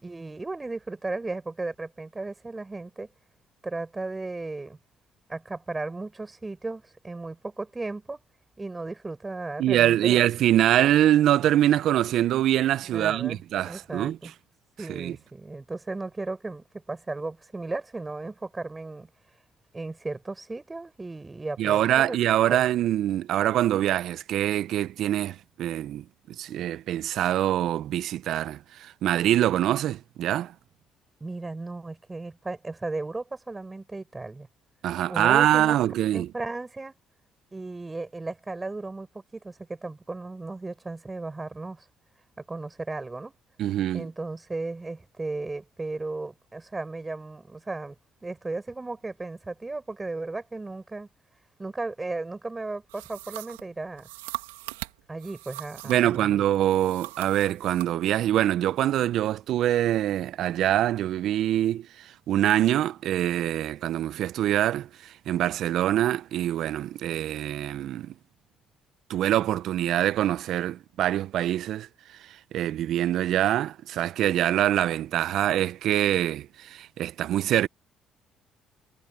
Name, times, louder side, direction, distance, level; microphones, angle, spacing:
voice 1, 0.0-3.1 3.6-4.8 5.3-8.2 8.6-10.2 12.9-14.3 14.8-19.1 19.7-22.2 22.6-22.7 31.2-34.5 35.1-35.8 36.1-37.0 37.5-41.9 42.4-43.4 43.9-48.0 48.2-51.1 51.6-54.1 55.1-56.5, right 3 dB, 20° right, 7.2 m, -35 dB
voice 2, 9.6-14.2 14.9-15.2 21.6-30.5 34.8-36.3 43.6-44.1 55.9-68.1 69.1-71.9 72.2-77.7, right 12 dB, 65° right, 0.9 m, -24 dB
sound 1, 52.9-56.2 56.6-57.9, right 22 dB, 85° right, 3.1 m, -40 dB
hypercardioid pair, 55°, 0 cm